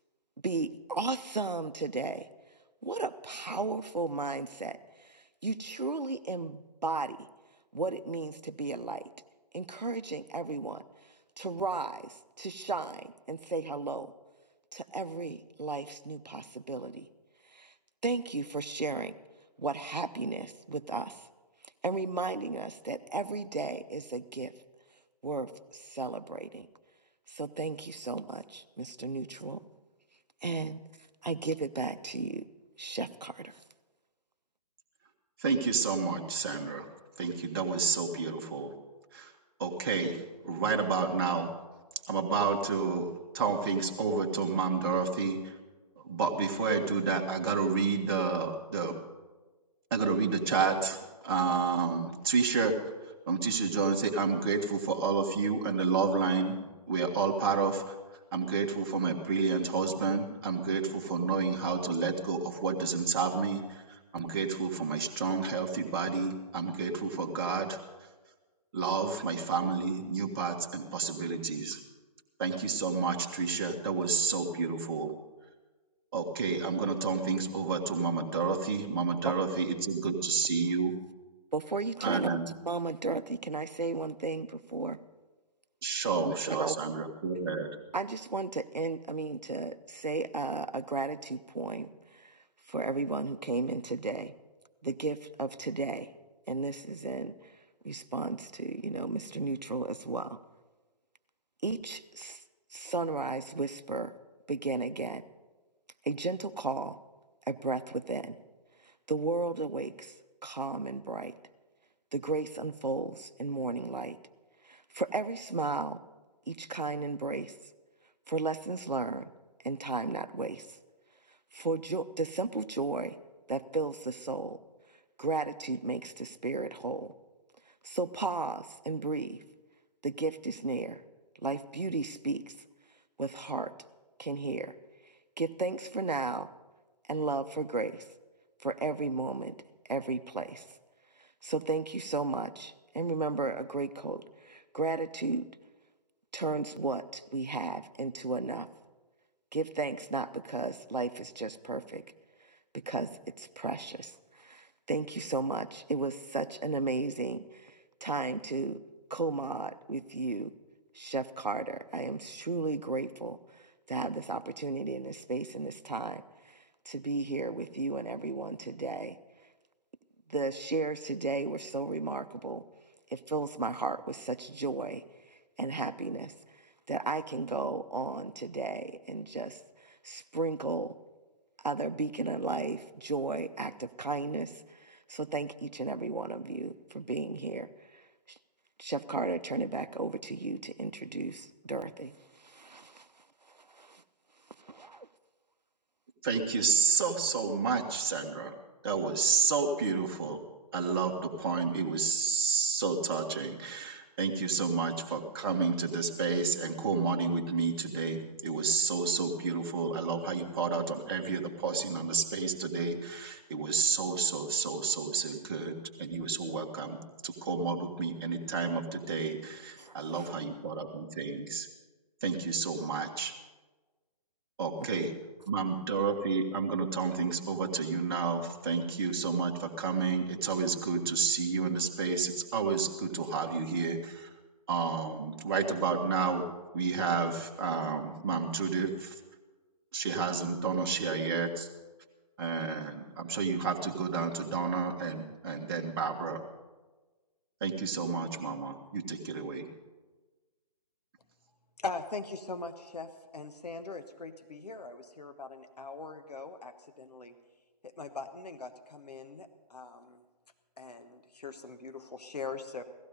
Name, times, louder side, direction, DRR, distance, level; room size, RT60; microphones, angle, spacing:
voice 1, 0.4-2.3 2.8-7.2 7.7-9.0 9.5-10.8 11.4-14.1 14.7-17.1 17.5-17.7 18.0-19.2 19.6-21.3 21.8-24.5 25.2-26.7 27.3-29.6 30.4-30.8 31.2-32.5 32.8-33.6 79.3-79.4 81.5-82.4 82.7-85.0 86.3-86.8 87.9-92.4 92.7-94.3 94.8-96.1 96.5-97.5 97.8-100.4 101.6-102.4 102.7-104.1 104.5-105.2 106.0-107.0 107.5-108.4 109.1-110.1 110.4-111.3 112.1-114.2 114.6-116.0 116.5-117.6 118.3-119.3 119.6-120.8 121.5-123.2 123.5-124.6 125.2-127.1 127.8-129.4 130.0-131.0 131.4-132.6 133.2-133.7 134.2-134.7 135.4-136.5 137.1-138.1 138.6-139.6 139.9-140.7 141.4-145.4 146.3-148.7 149.5-152.0 152.7-158.8 159.1-160.5 160.9-169.2 170.3-172.6 173.1-175.0 175.6-176.3 176.9-180.9 181.6-188.0 188.3-188.4 188.8-193.1 193.6-194.0 194.6-195.1 219.8-220.3 224.8-224.9, right 3 dB, 85° right, 14 dB, 0.8 m, -34 dB
voice 2, 35.4-36.9 37.2-38.7 39.1-39.3 39.6-41.5 42.1-45.6 46.0-49.0 49.9-52.9 53.3-56.6 56.9-58.0 58.3-67.8 68.7-71.8 72.4-75.1 76.1-80.9 82.0-82.5 85.8-87.8 196.2-198.5 198.8-200.4 200.7-221.7 222.2-223.3 224.6-225.1 225.5-234.3 234.7-236.5 236.7-239.2 239.9-241.7 242.4-246.4 247.6-249.7, right 5 dB, 35° right, 2 dB, 1.7 m, -30 dB
voice 3, 251.8-257.3 257.8-260.2 260.8-262.8, left 3 dB, 70° left, 7 dB, 1.3 m, -41 dB
17.0 x 15.0 x 5.3 m, 1.3 s
figure-of-eight pair, 135°, 21 cm